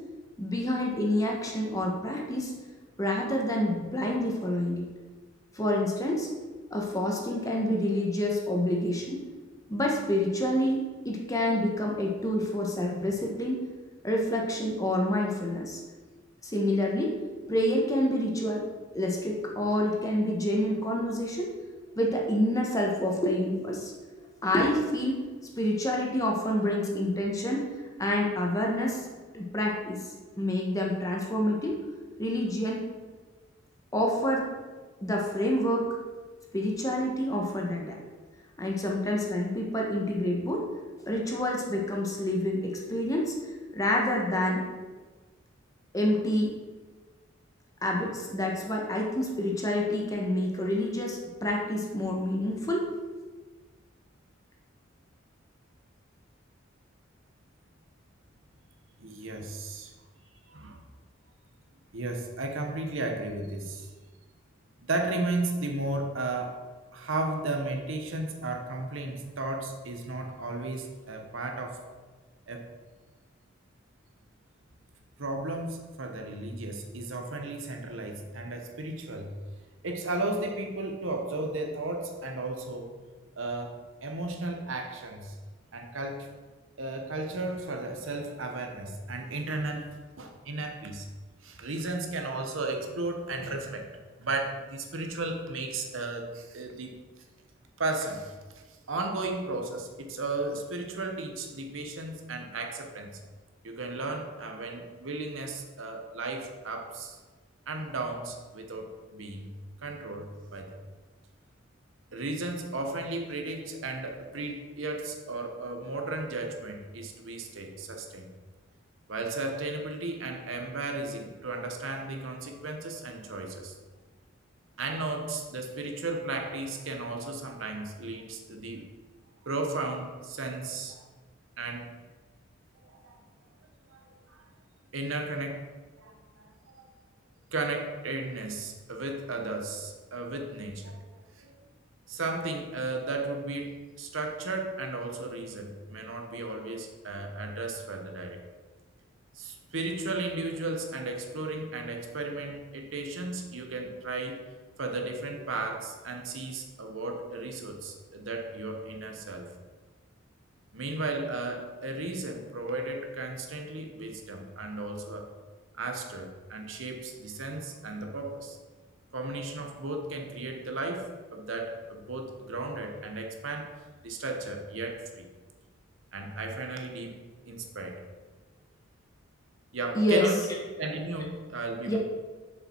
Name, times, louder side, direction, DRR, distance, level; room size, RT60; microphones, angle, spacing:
voice 1, 0.4-2.5 3.0-4.8 5.5-6.3 6.7-9.2 9.7-13.6 14.0-15.8 16.4-17.2 17.5-18.6 18.9-21.5 22.0-23.9 24.4-25.2 25.6-27.7 28.0-29.1 29.3-30.1 30.4-31.8 32.2-32.8 33.9-34.5 35.0-36.0 36.5-38.0 38.6-40.6 41.1-43.3 43.7-44.7 45.9-46.6 47.8-52.8 179.9-180.3 181.9-182.0, left 1 dB, 15° left, -1 dB, 1.3 m, -28 dB
voice 2, 59.0-59.9 60.5-60.8 61.9-63.9 64.8-66.6 66.9-71.8 72.5-72.7 75.2-79.4 79.8-82.9 83.4-85.4 85.7-86.3 86.8-89.9 90.2-91.1 91.4-96.9 97.8-98.6 98.9-103.2 103.6-107.2 107.7-109.5 109.8-110.8 112.1-118.3 119.1-123.7 124.8-128.9 129.4-131.0 131.6-131.9 132.8-133.2 133.9-134.0 134.3-134.5 134.9-135.6 136.0-136.5 137.5-141.0 141.4-141.5 142.1-148.4 149.3-154.4 154.8-159.5 160.7-165.3 165.8-168.6 169.1-173.7 174.0-175.3 176.1-177.2 177.5-178.0 179.7-180.4 180.8-182.0, right 2 dB, 85° right, 4 dB, 1.1 m, -34 dB
7.0 x 6.8 x 4.5 m, 1.3 s
head